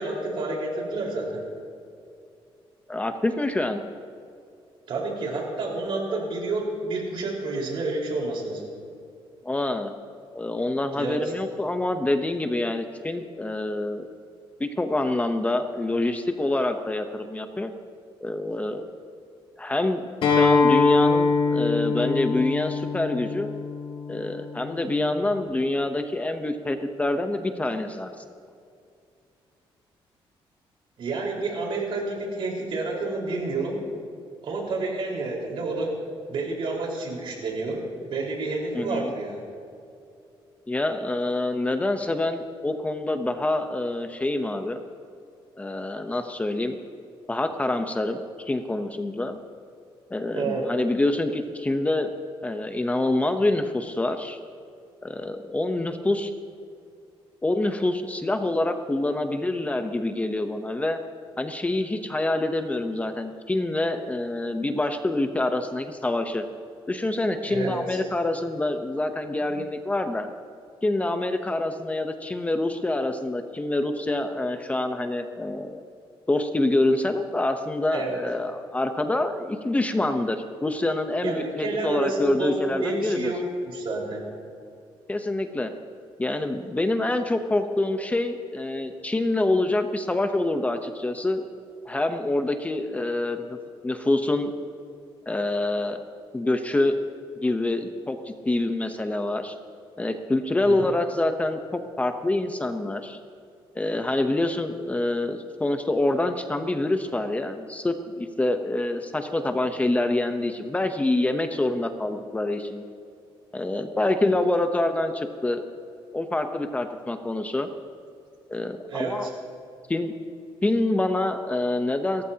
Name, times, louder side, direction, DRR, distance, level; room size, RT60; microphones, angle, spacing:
voice 1, 0.0-1.4 4.9-8.7 10.9-11.2 31.0-33.8 34.4-35.9 36.3-39.4 50.4-50.7 67.5-68.0 69.5-69.6 77.9-78.2 81.2-84.2 100.6-100.9 118.9-119.3, right 3 dB, 60° right, -1 dB, 4.6 m, -29 dB
voice 2, 2.9-3.8 9.4-9.9 10.3-14.1 14.6-17.7 18.2-18.8 19.6-20.1 20.4-23.5 24.1-28.2 38.7-39.1 40.7-44.8 45.6-46.8 47.3-49.4 50.1-52.1 52.4-54.4 55.0-56.3 57.4-61.0 61.4-66.4 66.9-70.3 70.8-75.8 76.3-83.3 85.1-85.7 86.2-91.4 91.8-93.6 93.8-94.5 95.3-96.0 96.3-97.0 97.4-99.5 100.0-103.2 103.7-112.8 113.5-115.6 116.1-117.7 118.5-119.3 119.9-120.1 120.6-122.2, left 2 dB, 15° left, 7 dB, 0.8 m, -26 dB
Acoustic guitar, 20.2-25.4, left 4 dB, 65° left, 4.9 m, -24 dB
30.0 x 14.0 x 2.9 m, 2.5 s
cardioid pair, 125°, 10 cm